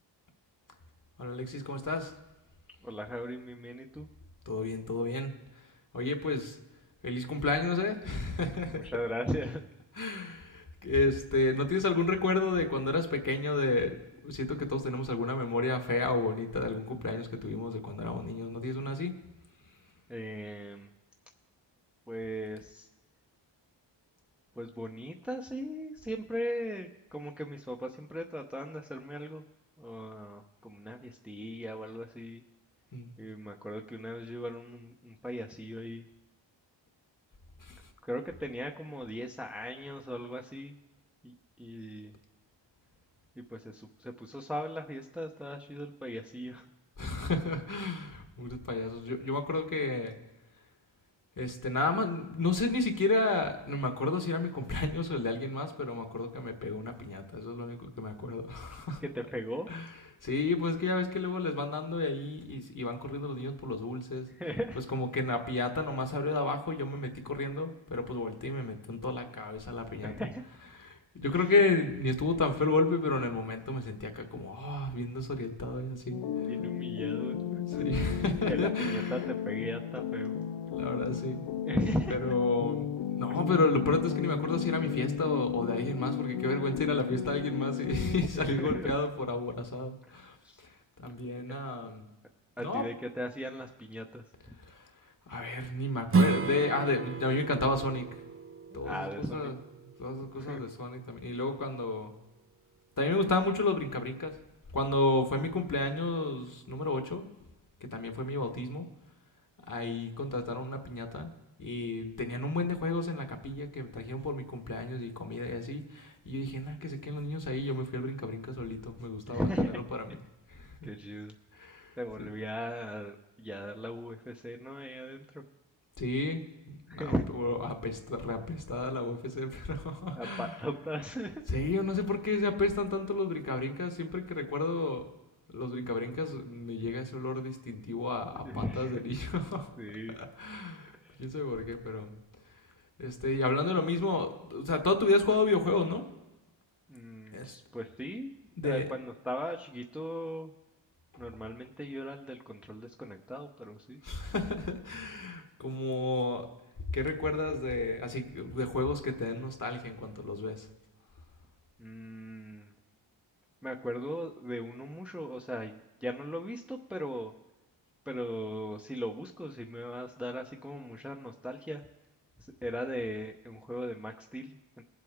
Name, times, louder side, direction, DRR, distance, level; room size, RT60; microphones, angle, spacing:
voice 1, 1.2-2.1 4.5-5.7 5.9-6.6 7.0-8.9 9.9-13.9 14.2-19.1 32.9-33.1 37.6-37.8 47.0-50.1 51.4-59.0 59.7-59.9 60.2-64.3 64.9-70.3 70.7-76.5 77.4-79.3 80.7-81.4 82.1-90.4 90.6-90.7 91.0-92.1 92.6-92.8 94.7-94.9 95.3-98.0 98.7-99.5 100.0-102.2 103.0-104.3 104.7-107.3 107.9-108.9 109.7-111.3 111.6-119.4 120.5-120.7 121.6-122.3 126.0-130.5 131.5-135.0 135.5-139.7 140.1-142.1 143.0-146.1 147.3-147.5 148.6-148.9 154.0-156.5 156.9-160.7, left 2 dB, 45° left, 5 dB, 1.5 m, -32 dB
voice 2, 2.8-4.1 8.7-9.7 20.1-20.9 22.1-22.9 24.6-29.4 29.8-32.4 33.2-36.1 38.0-40.7 41.2-42.1 43.4-46.6 59.0-59.7 64.3-64.8 69.7-70.4 71.3-71.5 76.2-77.8 78.5-80.4 81.6-82.2 83.3-83.4 88.3-88.9 90.4-90.6 91.0-91.1 92.6-94.2 98.7-99.5 100.3-100.6 119.3-119.8 120.8-121.3 122.0-125.4 126.9-127.3 130.1-131.4 138.3-139.0 139.8-140.2 141.0-141.2 146.9-148.3 148.6-150.5 151.2-154.0 161.8-162.7 163.6-165.7 166.0-167.3 168.1-171.8 172.4-174.8, equal, ahead, 2 dB, 0.7 m, -38 dB
sound 1, 76.1-88.3, left 9 dB, 75° left, 0.6 m, -34 dB
Strum, 96.1-101.3, right 4 dB, 30° right, 0.4 m, -33 dB
22.0 x 7.8 x 3.6 m, 1.0 s
wide cardioid pair, 125°, 46 cm